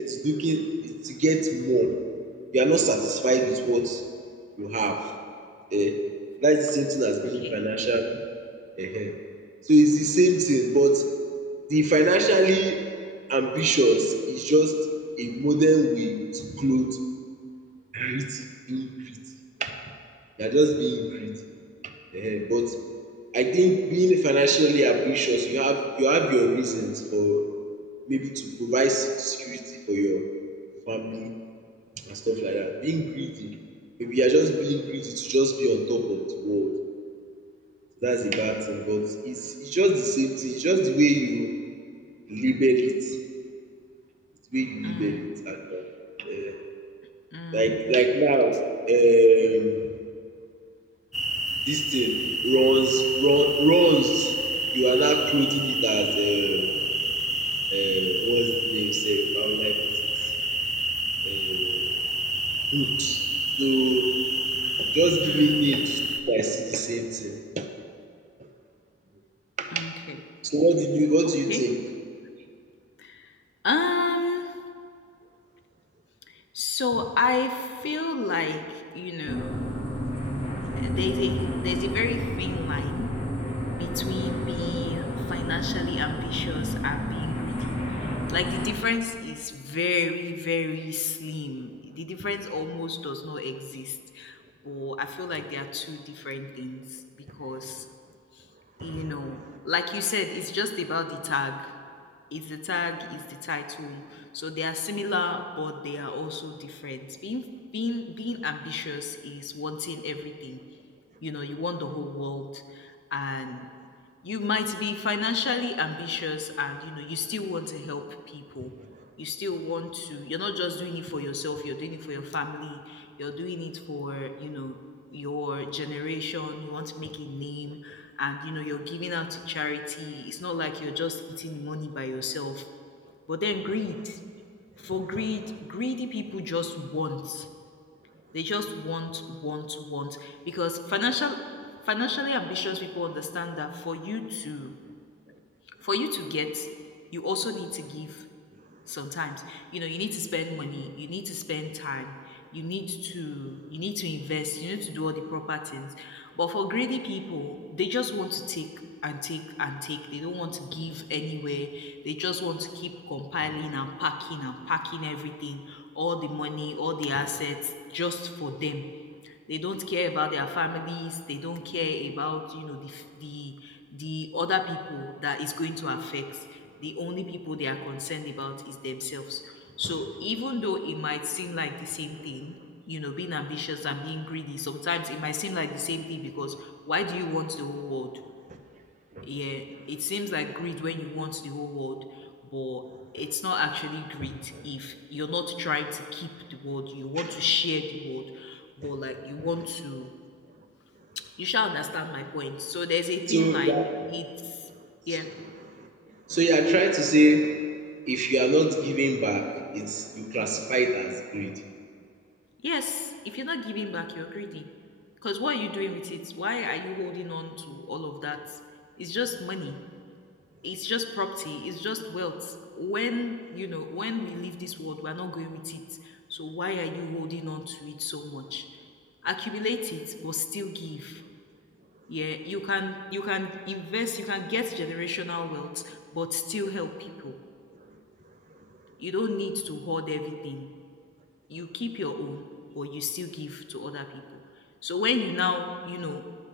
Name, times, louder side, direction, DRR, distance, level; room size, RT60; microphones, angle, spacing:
voice 1, 0.1-1.9 2.5-4.0 4.6-5.0 5.7-5.9 6.4-8.2 8.8-9.1 9.7-11.1 11.7-12.8 13.3-14.8 15.2-17.0 17.9-19.2 19.6-19.7 20.4-21.3 22.1-22.7 23.3-27.4 28.1-30.2 30.9-31.3 32.1-33.5 34.0-36.7 38.0-41.5 42.3-43.2 44.5-45.8 46.2-46.6 47.5-48.6 48.9-49.9 51.7-54.3 54.7-56.7 57.7-59.8 61.2-61.9 62.7-63.2 63.6-64.1 64.8-66.0 66.3-67.7 69.6-69.9 70.5-71.7 80.6-80.8 98.8-99.1 189.2-189.3 194.5-194.6 203.3-203.9 206.3-207.6 208.1-211.5, right 1 dB, 40° right, 6 dB, 0.7 m, -23 dB
voice 2, 7.2-7.7 44.8-45.2 47.3-47.9 65.2-65.7 69.7-70.2 71.2-71.6 73.0-73.3 73.6-74.5 76.3-79.4 80.8-83.1 83.7-94.4 94.6-97.0 97.4-97.8 98.8-101.7 102.3-107.5 107.7-110.6 111.2-113.7 114.2-118.7 119.2-124.8 125.1-132.7 133.3-134.2 134.8-137.5 138.3-141.4 141.8-144.7 145.8-146.7 147.1-148.2 148.9-158.7 159.0-168.8 169.2-182.6 182.9-188.1 189.3-192.8 193.1-200.1 201.2-203.8 204.1-204.6 205.1-205.3 212.6-214.7 215.2-218.4 219.0-219.8 220.6-228.7 229.2-231.2 232.1-237.3 239.0-240.7 241.5-242.4 242.7-244.4 244.8-246.2, left 4 dB, 70° left, 8 dB, 0.6 m, -32 dB
sound 1, 51.1-66.2, right 1 dB, ahead, 0.6 m, -28 dB
sound 2, 79.3-88.7, equal, 30° left, 1.0 m, -30 dB
11.5 x 4.9 x 7.5 m, 2.3 s
head